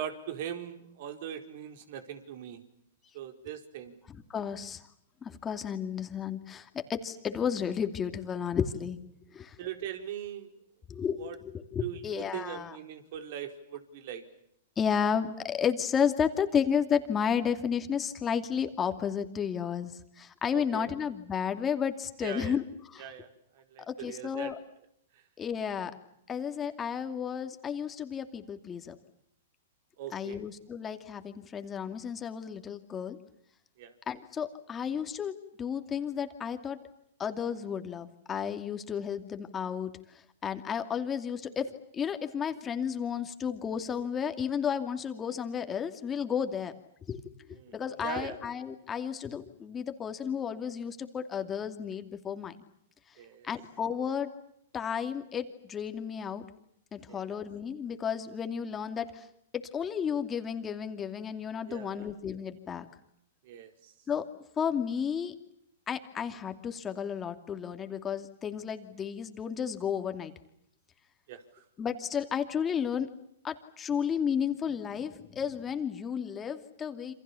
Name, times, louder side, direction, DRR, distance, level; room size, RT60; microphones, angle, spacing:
voice 1, 0.0-2.6 3.1-4.0 9.6-10.5 11.2-11.4 11.8-14.2 20.5-20.9 22.2-22.6 23.0-23.3 23.5-24.5 30.0-30.4 33.8-33.9 47.5-47.7 48.0-48.4 53.2-53.5 57.1-57.4 61.7-62.1 63.4-63.9 71.3-71.6, right 9 dB, 55° right, 7 dB, 4.6 m, -40 dB
voice 2, 4.1-4.8 5.2-9.0 9.3-9.6 10.9-12.8 14.8-22.6 22.9-23.1 23.9-24.6 25.4-25.9 26.3-29.0 30.1-33.2 34.1-36.8 37.2-46.7 47.1-47.2 47.7-52.5 53.4-54.3 54.7-56.4 56.9-59.3 59.5-62.9 64.1-64.3 64.6-65.3 65.9-70.3 71.8-73.1 73.4-77.1, left 7 dB, 20° left, 7 dB, 2.6 m, -32 dB
28.5 x 27.0 x 7.1 m, 0.74 s
hypercardioid pair, 120°, 0 cm